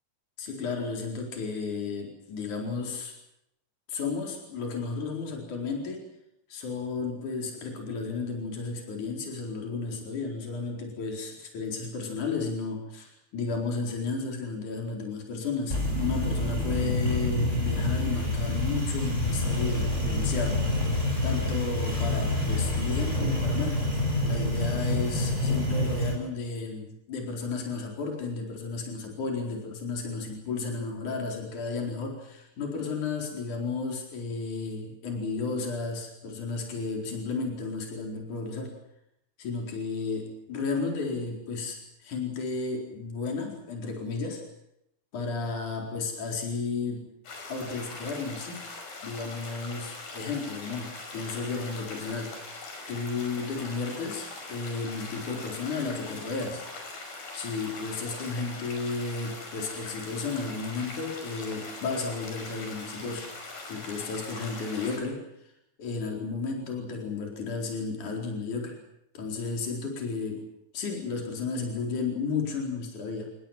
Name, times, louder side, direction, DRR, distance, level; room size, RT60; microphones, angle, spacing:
voice 1, 0.4-3.1 3.9-6.1 6.5-20.6 21.2-38.7 39.4-44.4 45.1-47.1 47.5-48.6 49.0-52.4 52.9-56.6 57.3-63.3 63.7-65.5 65.8-68.8 69.1-70.5 70.7-73.3, left 4 dB, 60° left, 2 dB, 5.8 m, -33 dB
sound 1, 15.7-26.1, left 1 dB, 20° left, 7.2 m, -27 dB
sound 2, 47.3-65.0, left 3 dB, 90° left, 7.4 m, -41 dB
28.0 x 20.5 x 7.5 m, 0.80 s
omnidirectional pair, 4.0 m